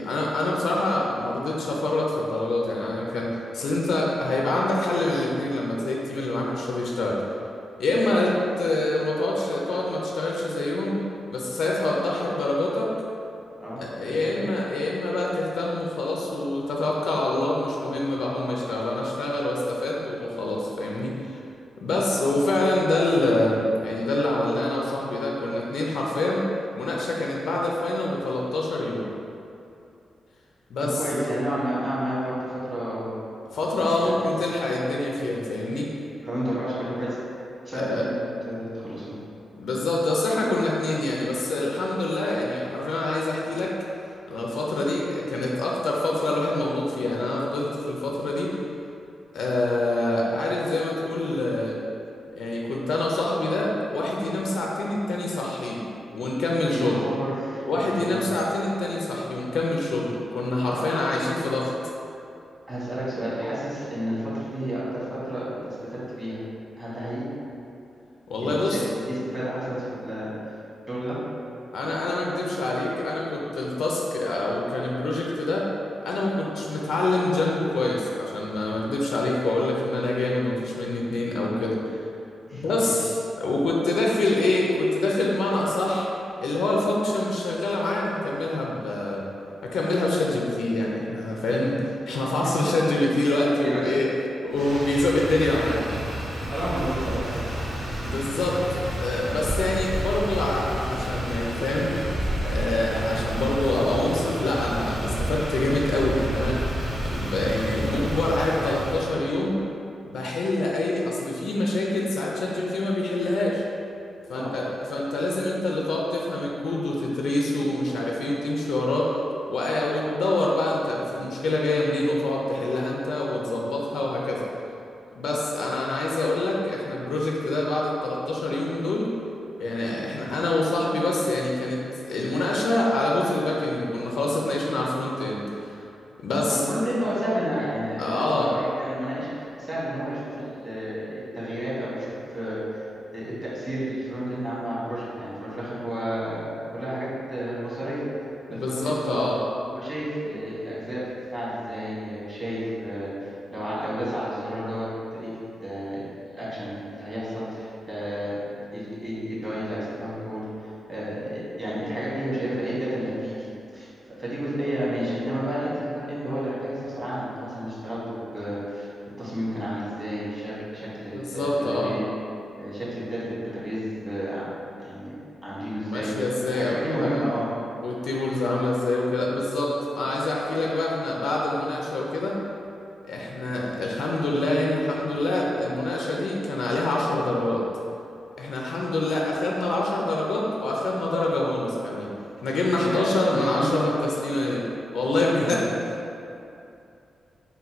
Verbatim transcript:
انا انا بصراحه ما رضيتش افرط في الدرجات، يعني انا كان اصل انت هيبقى عندك حل من الاثنين لما تلاقي التيم اللي معاك مش راضي يشتغل. يا اما ت- ما تقعدش تقعد ما تشتغلش زيهم بس ساعتها هتضحي بدرجاتك، اه يا اما يا اما بقى تهتم وخلاص وتتوكل على الله، مش مهم بقى هم يشتغلوا انا اشتغل واستفاد وخلاص، فاهمني؟ بس وفعلا ده اللي يعني ده اللي عملناه انا وصاحبي ده، كنا اتنين حرفيا. مناقشه كانت بعد الفاينل ب تلتاشر يوم طب بس. كويس، يعني نوعا ما نوعا ما برضه فترة فتره اه ممكن تلحق الدنيا فيها، فاهمني؟ لو انت معكش حاجة كويسة سهل ان انت ت- تخلص منها. بالظبط، اصل احنا كنا اتنين يعني، بس الحمد لله يعني. حرفيا انا عايز احكي لك، أنا الفتره دي كانت اكتر فتره الواحد مضغوط فيها، يعني انا فضلت في الفتره دي آه عارف زي ما تقول آه، يعني كنت انا وصاحبي ده واحد ينام ساعتين التاني صاحيين ونكمل يا شغل، خبر. واحد ينام ساعتين التاني صاحي ونكمل شغل، كنا حرفيا عايشين في ضغط. هسألك سؤال، حاسس ان الفترة دي هي اكتر فترة انت استفدت بيها، هل ده حقيقي؟ يعني والله انت شايف بص، ان دي استفادة حصلت في الشغل ده؟ انا انا ما اكدبش عليك، انا كنت التاسك او كان البروجكت ده انا ما كنتش متعلم جنبه كويس، عشان ما ما اكدبش عليك واقول لك ان انا جامد ومفيش مني اتنين او كده. بس وكنت داخل ايه، كنت داخل بمعنى اصح اللي هو الفانكشن مش شغاله معايا، هكملها ب هكملها بشات جي بي تي، يعني احنا فاهم، احنا في عصر شات جي بي تي دلوقتي وايه، وبيسوق الدنيا معانا. حرام عليك والله. بالظبط. آه، بس يعني برضه عشان يعني فاهم، آه، عشان برضه ابقى منصف، لا انا استفدت جامد قوي كمان. ب- يعني ممكن بقى قاعد تلتاشر يوم بحل اي، اصل في مشاكل ساعات شات جي بي تي ما بيحلهاش، فانت اه فانت لازم انت اللي تقعد تفهم الكود وتتريسه ومش عارف ايه وتمشي وراه، و- وتدور بقى انت في المشكله جايه منين وتقعد تحلها انت وتظبطها وهكذا. بس انا انا عايز اقول لك احنا البروجكت ده بعد ال تلتاشر يوم دول، يعني احنا انا وصاحبي بس، يعني كانت المناقشه على جزء الباك اند، كنا خلاص اتناقشنا على الفرونت اند اه بس. الفرونت اند هو سهل، ان يعني اه بعيدا عن المناقشه، سهل ان هو يشوف ال- التغييرات او يشوف آه، التاثير الفرونت اند عامله على البروجكت. يعني في الأول وفي الاخر هو كلها حاجات آه، نظريه. الفرونت اند بالظبط. هو اه هو شايف الاجزاء بتتفاعل ازاي، شايف آه، لو ع- لو داس على الزرار دوت ايه ال- الاكشن اللي هيحصل، آه، ايه الاي بي اي اللي هيحصل لها كول. يعني الحاجات دي هو شايفها، ايه الداتا اللي هتيجي. ف- فدي جزئية ماشي. انما بقى اللي انت في الباك اند هو اللي محتاج يستفسر عنها. انت مثلا اشتغلتوا ب- التصميم كان عامل ازاي، شك- شكل بالظبط. الداتابيز، اه شكل الداتا في الداتابيز آه، يعني عاملينه ازاي. ماشيه ازاي الحاجات او دي مهمة. كده، اه والتيبلز عامله ازاي وكده. بالظبط، انا عايز احكي لك بقى، احنا بعد المناقشه وكده، احنا الحمد لله يعني الحمد لله المناقشه دي كان عليها عشر درجات، احنا الحمد لله اخدنا العشر درجات واخدنا درجه بونص كمان، احنا جبنا ايه ده؟ حداشر من عشرة من التسليمه دي، والله بجد.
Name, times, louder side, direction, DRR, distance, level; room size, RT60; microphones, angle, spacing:
voice 1, 0.0-7.2 7.8-11.0 11.3-12.9 13.8-21.4 21.8-26.5 26.7-29.1 30.7-31.0 33.5-35.9 37.7-38.1 39.6-43.7 44.3-48.6 49.3-51.8 52.4-55.8 56.1-57.0 57.7-61.7 68.3-68.8 71.7-75.7 76.0-82.1 82.5-86.1 86.4-89.2 89.6-94.1 94.4-95.8 98.0-98.6 99.0-101.9 102.4-109.6 110.0-113.6 114.3-114.6 114.9-119.2 119.5-124.5 125.2-129.1 129.6-135.8 136.2-136.6 138.0-138.5 148.5-149.4 171.1-171.9 175.9-177.3 177.8-182.4 183.1-187.6 188.4-192.1 192.4-194.6 194.9-195.7, left 2 dB, 85° left, -2 dB, 0.4 m, -26 dB
voice 2, 13.6-14.4 30.8-33.1 33.6-34.1 36.2-37.2 37.6-38.1 38.4-39.1 56.7-58.0 60.7-60.8 62.7-66.4 66.8-67.3 68.4-70.3 70.9-71.2 82.5-82.9 92.4-92.6 93.6-94.0 96.5-97.5 114.3-114.5 136.5-142.9 143.1-148.0 148.5-149.2 149.6-151.0 151.3-156.0 156.4-158.4 158.7-168.9 169.2-172.0 172.6-174.4 174.8-175.1 175.4-177.5 192.8-193.9 195.4-195.7, equal, 20° right, -9 dB, 1.3 m, -31 dB
Motor vehicle (road), 94.5-109.1, right 1 dB, 65° right, 1.0 m, -30 dB
4.0 x 2.2 x 4.2 m, 2.7 s
wide cardioid pair, 115°, 0 cm